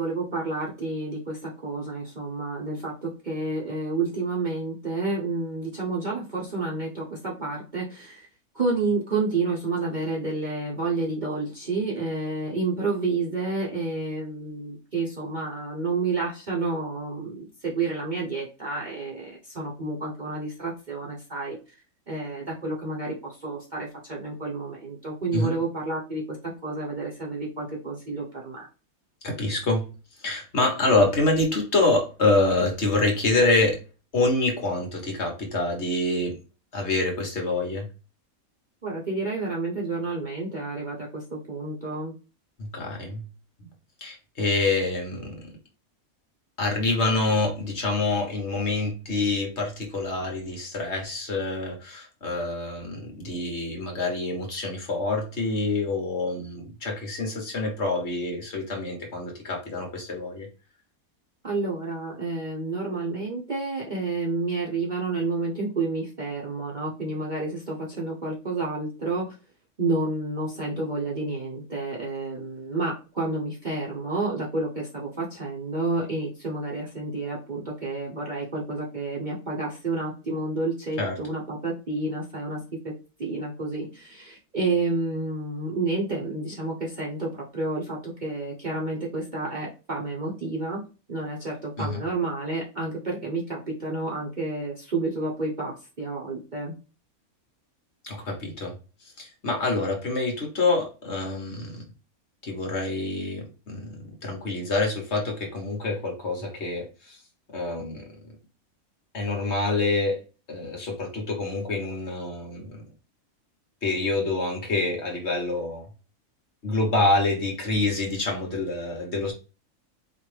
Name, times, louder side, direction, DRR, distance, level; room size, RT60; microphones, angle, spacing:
voice 1, 0.0-8.3 8.5-21.6 22.1-28.7 38.8-42.1 61.4-69.2 69.8-82.6 83.2-90.8 91.1-96.7, right 3 dB, 35° right, -4 dB, 1.0 m, -30 dB
voice 2, 29.2-29.9 30.2-33.8 34.1-36.4 36.7-37.9 42.6-43.3 43.6-43.7 44.0-45.4 46.6-60.5 81.0-81.1 91.8-92.0 98.0-98.7 99.2-101.8 102.4-104.0 104.2-107.2 107.5-108.0 109.1-110.2 110.5-112.8 113.8-115.9 116.6-119.3, left 2 dB, 50° left, 2 dB, 1.4 m, -26 dB
4.5 x 3.2 x 3.2 m, 0.33 s
omnidirectional pair, 1.5 m